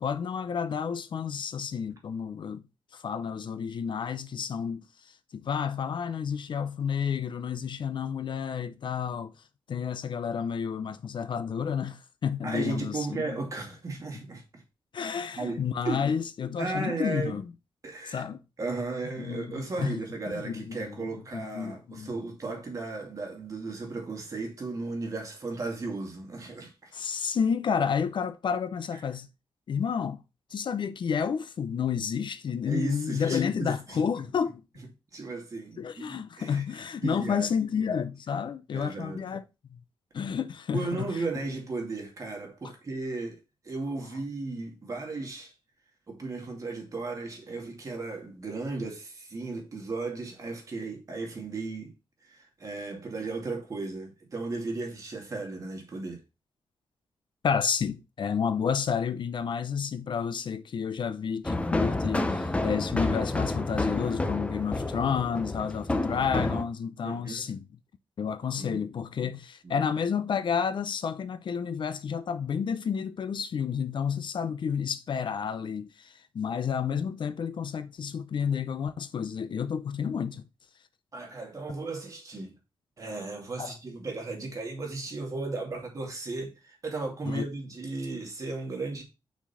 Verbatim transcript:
Pode não agradar os fãs, assim, como eu falo, né, os originais, que são, tipo, ah, fala, ah, não existe elfo negro, não existe anã mulher e tal. Tem essa galera meio mais conservadora, né? Ai, gente, Digamos o povo assim. quer. o- Ai, Mas eu tô achando ai, ai. incrível, sabe? Aham, é, eu, eu só rio dessa galera que quer colocar o, seu, o toque da, da- do, do seu preconceito no universo fantasioso. Sim, cara. Aí o cara para pra pensar e faz, irmão, tu sabia que elfo não existe, É isso, é independente da isso. cor? Tipo assim, que Não faz viagem, que sentido, viagem. sabe? Eu acho uma Aham. viagem. Pô, eu não ouvi o Anéis de Poder, cara, porque eu ouvi várias opiniões contraditórias, aí eu vi que era grande assim, os episódios, aí eu fiquei, aí eu ofendi é, plagiar outra coisa. Então eu deveria assistir a série, né, de Poder. Cara, sim, é uma boa série, ainda mais assim pra você que eu já vi que curte é, esse universo mais fantasioso, como Game of Thrones, House of the Dragons, então Uhum. sim, eu aconselho, porque é na mesma pegada, só que naquele universo que já está bem definido pelos filmes, então você sabe o que esperar ali, mas ao mesmo tempo ele consegue te surpreender com algumas coisas. Eu tô curtindo muito. Ah, cara, então eu vou assistir. É, vou assistir, vou pegar essa dica aí, vou assistir, eu vou dar o braço a torcer. Eu tava com medo de ser um grande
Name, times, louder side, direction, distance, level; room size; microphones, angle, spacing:
voice 1, 0.0-2.6 2.9-9.3 9.7-13.4 14.9-17.5 18.1-18.4 19.2-21.1 21.3-22.1 26.9-29.3 29.7-30.2 30.5-34.6 35.8-39.4 39.7-39.8 40.1-41.1 57.4-67.6 68.2-80.4 83.6-83.7 87.3-87.5, left 7 dB, 55° left, 0.6 m, -30 dB
voice 2, 12.4-14.6 15.3-16.0 16.6-17.4 17.8-18.3 18.6-26.9 32.7-34.1 35.1-36.6 37.0-37.5 38.7-39.2 40.7-45.5 46.1-51.9 52.2-56.2 67.0-67.5 68.6-68.8 69.6-69.9 81.1-82.6 83.0-89.0, right 3 dB, 35° right, 2.4 m, -35 dB
sound 1, 61.4-66.6, left 2 dB, 15° left, 0.7 m, -29 dB
5.9 x 4.4 x 5.6 m
wide cardioid pair, 135°, 9 cm